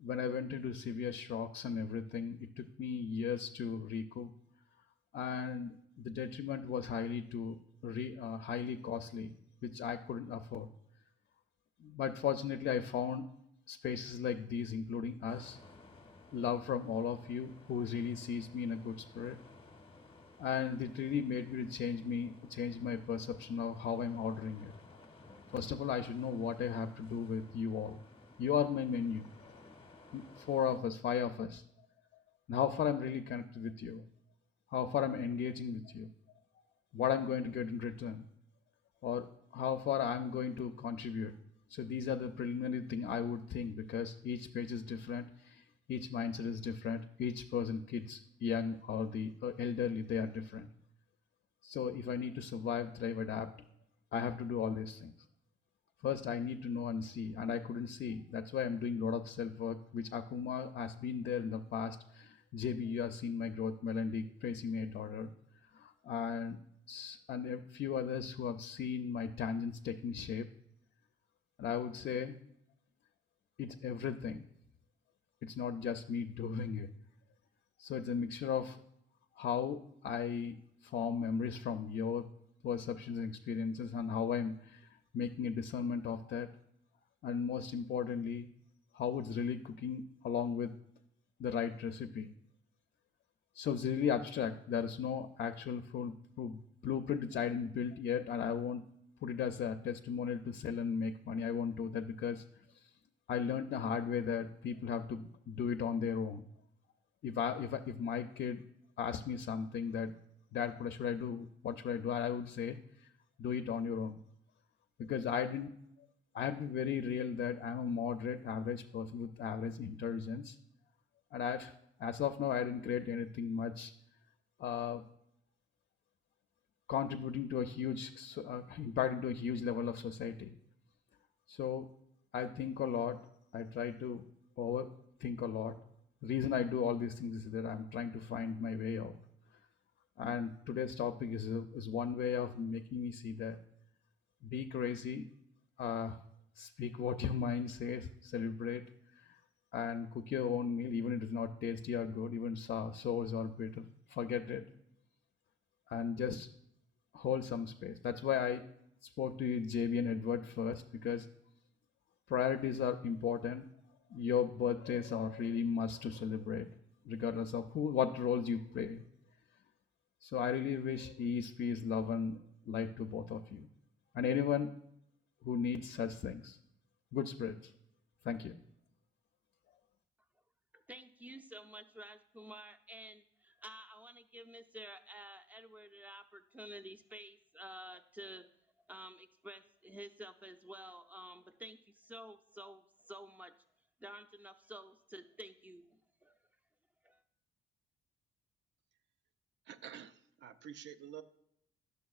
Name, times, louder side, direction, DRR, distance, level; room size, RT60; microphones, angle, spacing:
voice 1, 0.0-4.3 5.1-7.6 7.8-9.4 9.6-10.7 11.8-13.2 13.7-15.6 16.3-19.4 20.4-24.7 25.5-28.0 28.4-29.5 30.1-31.6 32.5-34.0 34.7-36.1 36.9-38.3 39.0-39.3 39.5-41.3 41.7-50.7 51.6-53.5 54.1-55.1 56.0-65.3 65.7-66.6 66.9-70.5 71.6-72.4 73.6-74.4 75.4-76.9 77.8-78.8 79.4-80.6 80.8-82.3 82.6-86.5 87.2-88.5 88.9-90.7 91.4-92.3 93.5-98.8 99.2-102.4 102.7-102.9 103.3-106.5 107.2-108.6 109.0-110.1 110.5-113.1 113.4-114.2 115.0-115.7 116.3-120.6 121.3-121.7 122.0-123.9 124.6-125.0 126.9-130.5 131.5-131.8 132.3-133.2 133.5-134.2 134.6-134.9 135.2-135.8 136.2-139.2 140.2-143.6 144.4-145.2 145.8-146.2 146.6-148.8 149.2-149.4 149.7-154.6 155.9-156.5 157.1-158.6 159.0-161.3 162.3-163.6 164.1-166.7 167.0-169.0 170.2-172.4 172.7-173.7 174.1-174.7 175.4-176.6 177.1-177.7 178.2-178.6, left 7 dB, 55° left, 7 dB, 0.4 m, -36 dB
sound 1, 15.3-30.8, left 3 dB, 25° left, 0.8 m, -58 dB
voice 2, 180.7-188.5 188.9-193.5 194.0-196.4 197.0-197.2, equal, 10° right, 9 dB, 0.5 m, -51 dB
voice 3, 199.7-201.2, right 9 dB, 65° right, 11 dB, 0.5 m, -49 dB
10.5 x 6.6 x 2.4 m, 0.74 s
cardioid pair, 90°, 20 cm